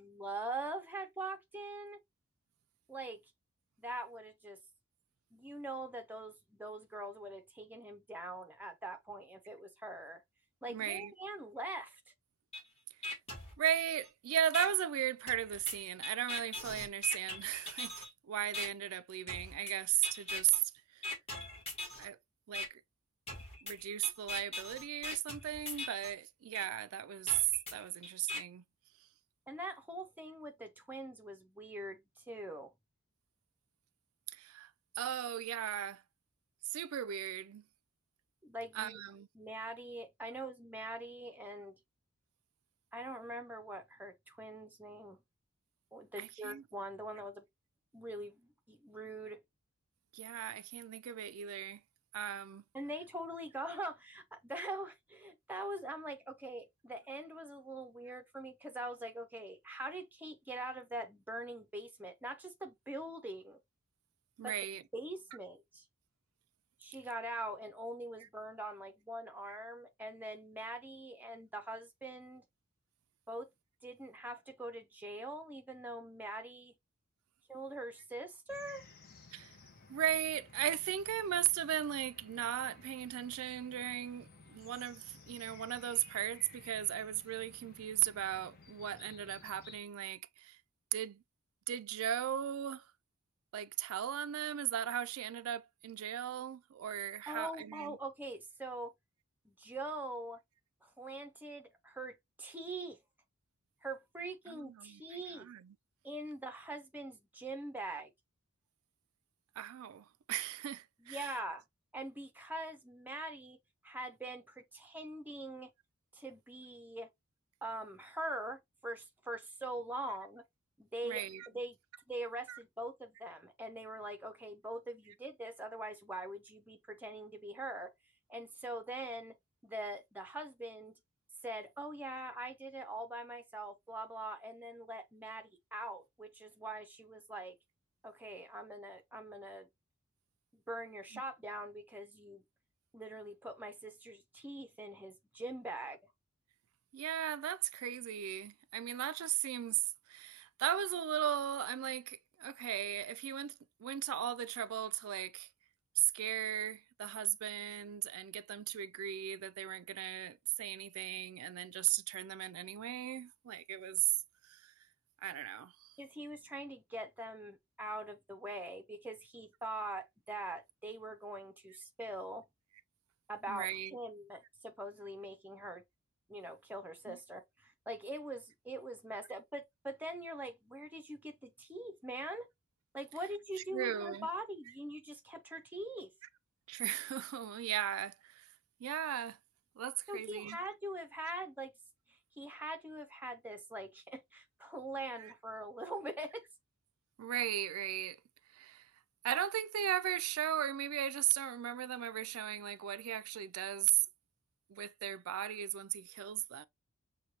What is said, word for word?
love had walked in, like, that would have just, you know, that those those girls would have taken him down at that point if it was her. Like, right. Marianne left. Right. Yeah, that was a weird part of the scene. I don't really fully understand like why they ended up leaving. I guess to just I, like reduce the liability or something. But yeah, that was that was interesting. And that whole thing with the twins was weird too. Oh yeah, super weird. Like um, Maddie, I know it was Maddie and. I don't remember what her twin's name, the jerk one, the one that was a really rude. Yeah, I can't think of it either. Um, and they totally got that. That was, I'm like, okay, the end was a little weird for me because I was like, okay, how did Kate get out of that burning basement? Not just the building, but right. the basement. She got out and only was burned on like one arm. And then Maddie and the husband both didn't have to go to jail, even though Maddie killed her sister? Right. I think I must have been, like, not paying attention during one of, you know, one of those parts because I was really confused about what ended up happening. Like, did, did Jo, like, tell on them? Is that how she ended up in jail? Or how? Oh, I mean... oh okay. So, Jo planted her teeth Her freaking oh, teeth in the husband's gym bag. Oh. Yeah. And because Maddie had been pretending to be um, her for for so long, they right. they they arrested both of them. And they were like, okay, both of you did this. Otherwise, why would you be pretending to be her? And so then the the husband said, oh yeah, I did it all by myself, blah, blah, and then let Maddie out, which is why she was like, okay, I'm gonna, I'm gonna burn your shop down because you literally put my sister's teeth in his gym bag. Yeah, that's crazy. I mean, that just seems, that was a little, I'm like, okay, if he went, went to all the trouble to like scare the husband and get them to agree that they weren't gonna say anything and then just to turn them in anyway, like it was, I don't know, because he was trying to get them out of the way because he thought that they were going to spill about right. him supposedly making her, you know, kill her sister. Like it was it was messed up. But but then you're like, where did you get the teeth, man? Like, what did you True. do with her body? And you just kept her teeth. True. Yeah. Yeah. That's so crazy. He had to have had, like, he had to have had this, like, plan for a little bit. Right, right. I don't think they ever show, or maybe I just don't remember them ever showing, like, what he actually does with their bodies once he kills them.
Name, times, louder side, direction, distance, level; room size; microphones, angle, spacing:
voice 1, 0.0-2.0 2.9-3.2 3.8-4.6 5.3-10.2 10.6-12.0 29.5-32.7 38.4-39.0 39.3-41.7 42.9-45.2 45.9-47.4 47.9-49.4 52.7-63.6 64.4-64.5 64.9-65.8 66.8-72.4 73.3-73.5 73.8-76.7 77.5-78.9 97.3-98.9 99.4-100.4 100.8-103.0 103.8-105.5 106.0-108.1 111.0-111.6 111.9-113.6 113.8-115.7 116.1-117.1 117.6-120.4 120.8-121.2 121.5-121.8 122.1-127.9 128.3-129.3 129.6-131.0 131.4-137.6 138.0-139.7 140.5-142.4 142.9-146.0 166.0-172.4 173.3-175.8 176.3-182.5 182.9-186.1 190.1-191.7 192.1-196.5, right 1 dB, 10° right, 0.6 m, -43 dB
voice 2, 10.7-11.1 13.0-13.1 13.6-21.1 22.0-22.2 22.5-22.8 23.6-28.6 34.3-34.7 35.0-36.0 36.6-37.6 38.7-39.3 46.2-46.6 50.1-51.8 52.1-52.6 64.4-64.8 69.5-69.6 79.3-79.6 79.9-90.6 90.9-91.2 91.7-92.9 93.5-98.0 104.5-105.8 109.6-111.3 121.0-121.5 122.5-122.6 146.9-153.5 153.8-155.5 156.0-164.1 164.4-164.7 165.2-166.0 173.5-174.0 177.1-177.2 183.7-184.3 186.7-188.5 188.8-189.4 189.8-190.6 195.2-195.3 197.2-198.2 198.5-198.9 199.2-204.0 204.7-206.6, right 11 dB, 85° right, 0.4 m, -36 dB
sound 1, 12.5-12.6 13.0-14.1 14.5-14.7 15.3-18.1 18.5-18.7 19.3-19.7 20.0-20.6 21.0-22.0 22.5-22.7 23.3-26.1 26.5-26.6 27.3-28.4, left 2 dB, 25° left, 1.4 m, -41 dB
sound 2, 78.5-89.8, left 4 dB, 45° left, 0.8 m, -58 dB
6.4 x 2.2 x 2.8 m
head